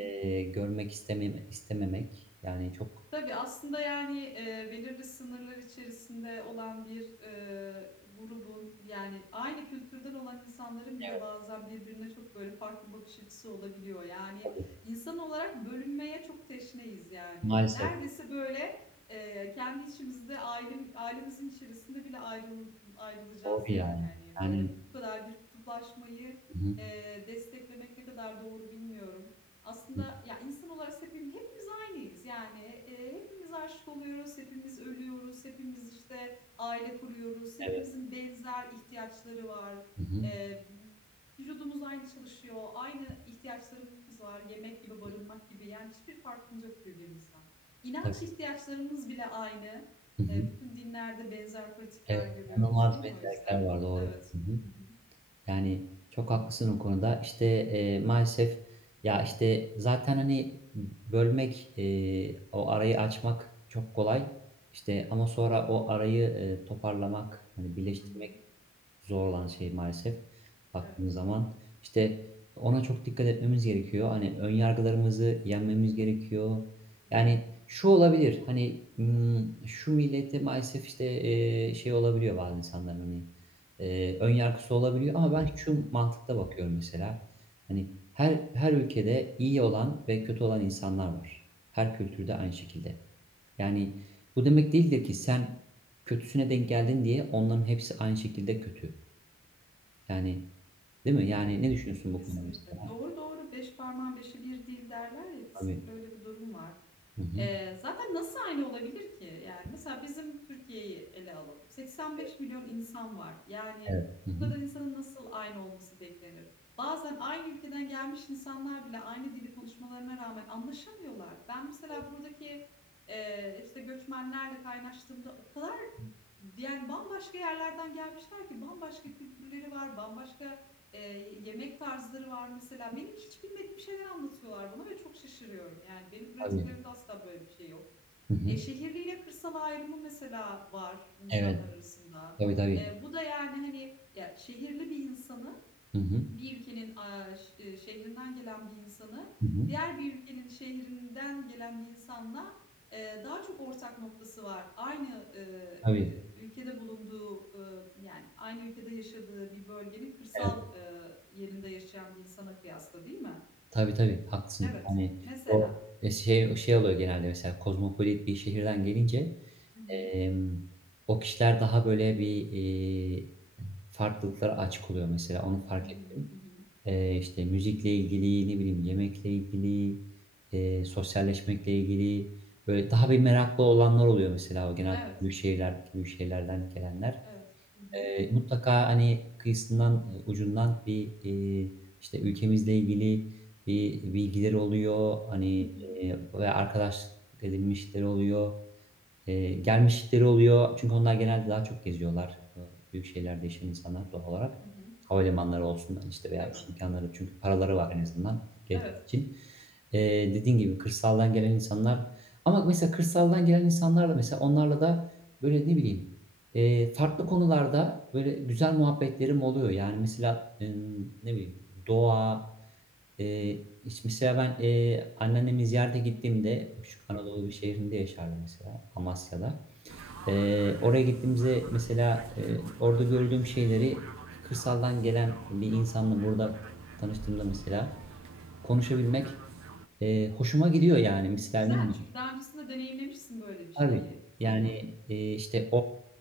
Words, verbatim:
eee, görmek istememe istememek, yani, çok Tabii, aslında, yani, eee, belirli sınırlar içerisinde olan bir, eee, grubun, yani, aynı kültürden olan insanların bile Evet. bazen birbirine çok, böyle, farklı bakış açısı olabiliyor. Yani, Tabii. insan olarak bölünmeye çok teşneyiz, yani. Maalesef. Neredeyse, böyle, eee, kendi içimizde ailem ailemizin içerisinde bile ayrıl Doğru ayrılacağız, yani, yani. hani, böyle, Yani bu kadar bir kutuplaşmayı, Hı hı. eee, desteklemek ne kadar doğru bilmiyorum. Aslında, ya, insan olarak hepim hepimiz aynıyız. Yani, eee, hepimiz aşık oluyoruz, hepimiz ölüyoruz, hepimiz, işte, aile kuruyoruz, Evet. hepimizin benzer ihtiyaçları var. Hı hı. Eee, vücudumuz aynı çalışıyor, aynı ihtiyaçlarımız var, yemek gibi, barınmak gibi, yani, hiçbir farkımız yok birbirimizden. İnanç Tabii. ihtiyaçlarımız bile aynı. Hı hı. Eee, bütün dinlerde benzer Evet, pratikler görüyoruz, inanılmaz değil mi o benzerlikler yüzden? var, doğru. Evet. Hı hı. Hı hı. Yani, çok haklısın o konuda. İşte, eee, maalesef, ya, işte, zaten, hani, bölmek, eee, o arayı açmak çok kolay, işte, ama sonra o arayı, eee, toparlamak, hani, Hı birleştirmek hı. zor olan şey maalesef baktığın Evet. zaman. İşte, ona çok dikkat etmemiz gerekiyor. Hani, ön yargılarımızı yenmemiz gerekiyor. Yani, şu olabilir, hani, ımm, şu millette maalesef, işte, eee, şey olabiliyor bazı insanların, hani, eee, ön yargısı olabiliyor ama ben şu mantıkla bakıyorum mesela, hani, her her ülkede iyi olan ve kötü olan insanlar var. Her kültürde aynı şekilde. Yani, bu demek değildir ki sen kötüsüne denk geldin diye onların hepsi aynı şekilde kötü. Yani, değil mi? Yani, ne düşünüyorsun bu konuda Kesinlikle. mesela? Doğru, doğru. "Beş parmağın beşi bir değil." derler ya, Tabii. kesinlikle öyle bir durum var. Hı hı. Eee, zaten nasıl aynı olabilir ki? Yani, mesela bizim Türkiye'yi ele alalım. seksen Evet. beş milyon insan var. Yani, Evet. Hı bu hı. kadar insanın nasıl aynı olması beklenir? Bazen aynı ülkeden gelmiş insanlar bile aynı dili konuşmalarına rağmen anlaşamıyorlar. Ben mesela buradaki, eee, işte, göçmenlerle kaynaştığımda o kadar, yani, bambaşka yerlerden gelmişler ki bambaşka kültürleri var, bambaşka, eee, yemek tarzları var mesela. Benim hiç bilmediğim şeyler anlatıyorlar bana ve çok şaşırıyorum. Yani, benim Tabii. pratiklerimde asla böyle bir şey yok. Hı hı. E, şehirliyle kırsal ayrımı mesela var Evet. insanlar arasında. Tabii, tabii. Eee, bu da, yani, hani, ya, şehirli bir insanı, Hı hı. bir ülkenin, aaa, ş eee, şehrinden gelen bir insanı, Hı hı. diğer bir ülkenin şehrinden gelen bir insanla, eee, daha çok ortak noktası var. Aynı, eee, Tabii. eee, ülkede bulunduğu, ııı, yani, aynı ülkede yaşadığı bir bölgenin kırsal, Evet. eee, yerinde yaşayan bir insana kıyasla, değil mi? Tabii, tabii, haklısın. Evet, Hani, o, mesela. eee, şey şey oluyor genelde mesela kozmopolit bir şehirden gelince, Hı hı. emm, o kişiler daha böyle bir, iii, farklılıklara açık oluyor mesela, onu Hı fark hı. ettim. Hı hı. Eee, işte, müzikle ilgili, ne bileyim, yemekle ilgili, eee, sosyalleşmekle ilgili, böyle, daha bir meraklı olanlar oluyor mesela o genelde Evet. büyük şehirler büyük şehirlerden gelenler. Evet. Hı hı. Eee, mutlaka, hani, kıyısından, eee, ucundan bir, eee, işte, ülkemizle ilgili bir bilgileri oluyor, Hı hani, hı. eee, veya arkadaşlık edinmişleri oluyor, eee, gelmişlikleri oluyor. Çünkü onlar genelde daha çok geziyorlar, ııı, büyük şehirlerde yaşayan insanlar doğal olarak. Hı hı. Havalimanları olsun, işte, veya iş Tabii. imkânları çünkü paraları var en azından gezmek Evet. için. Eee, dediğin gibi kırsaldan gelen insanlar ama mesela kırsaldan gelen insanlarla mesela onlarla da, böyle, ne bileyim, eee, farklı konularda, böyle, güzel muhabbetlerim oluyor. Yani, mesela, ımm, ne bileyim, doğa, eee, hiç mesela ben, eee, anneannemi ziyarete gittiğimde, küçük Anadolu bir şehrinde yaşardı mesela, Amasya'da. Eee, oraya gittiğimizde mesela, eee, orada gördüğüm şeyleri kırsaldan gelen bir insanla burada tanıştığımda mesela konuşabilmek, eee, hoşuma gidiyor yani. Mesela ne Güzel, bileyim çünkü daha öncesinde deneyimlemişsin böyle bir Tabii. şeyi. Hı yani, hı. eee, işte, o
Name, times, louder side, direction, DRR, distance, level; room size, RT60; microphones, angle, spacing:
voice 1, 0.0-2.1 2.4-2.9 11.0-11.2 14.4-14.6 17.4-17.9 23.4-24.1 24.4-24.7 26.5-26.8 37.6-37.8 40.0-40.3 48.0-48.1 50.2-50.5 52.1-54.7 55.5-55.9 56.1-58.6 59.0-64.3 64.7-68.3 69.0-70.2 70.7-71.6 71.9-72.3 72.6-76.7 77.1-77.4 77.7-83.2 83.8-87.2 87.7-91.4 91.7-93.0 93.6-95.6 96.1-98.9 100.1-100.4 101.0-102.9 105.5-105.8 107.2-107.5 112.2-112.3 113.9-114.5 121.9-122.0 136.4-136.7 138.3-138.6 141.3-141.6 142.4-142.8 145.9-146.3 149.4-149.7 155.8-156.1 160.3-160.5 163.7-165.1 165.5-165.7 166.0-169.3 169.9-170.6 171.1-173.3 173.6-176.3 176.8-180.0 180.5-182.3 182.7-187.2 187.9-191.7 192.0-193.4 193.7-197.1 197.4-198.5 199.3-204.5 205.1-208.4 208.7-208.8 209.1-215.1 215.4-216.1 216.5-221.6 221.9-222.5 223.2-229.6 229.8-234.0 234.4-236.6 237.0-237.9 238.6-239.3 240.0-241.9 243.8-244.1 244.4-245.8, right 1 dB, 30° right, 7 dB, 0.8 m, -28 dB
voice 2, 3.1-14.5 14.8-18.7 19.1-25.3 25.7-26.3 26.8-29.3 29.6-36.3 36.6-39.8 40.2-41.0 41.4-47.4 47.8-49.8 50.3-53.6 53.9-54.2 54.6-54.9 68.0-68.4 70.8-71.0 77.1-77.4 102.2-106.7 107.3-113.9 114.3-116.4 116.8-122.6 123.1-125.9 126.4-130.6 130.9-137.8 138.5-142.3 142.7-143.9 144.1-145.6 146.3-149.3 149.7-152.5 152.9-163.4 164.6-164.8 165.2-165.7 169.7-170.1 175.8-176.6 184.9-185.1 187.2-187.4 187.7-188.1 195.6-195.9 204.6-204.9 206.4-206.6 208.7-208.9 227.1-227.4 241.6-241.9 242.1-244.2 244.4-244.7, left 1 dB, 25° left, -1 dB, 3.0 m, -42 dB
sound 1, 229.9-239.9, right 4 dB, 75° right, 0.6 m, -45 dB
18.0 x 9.7 x 4.4 m, 0.70 s
head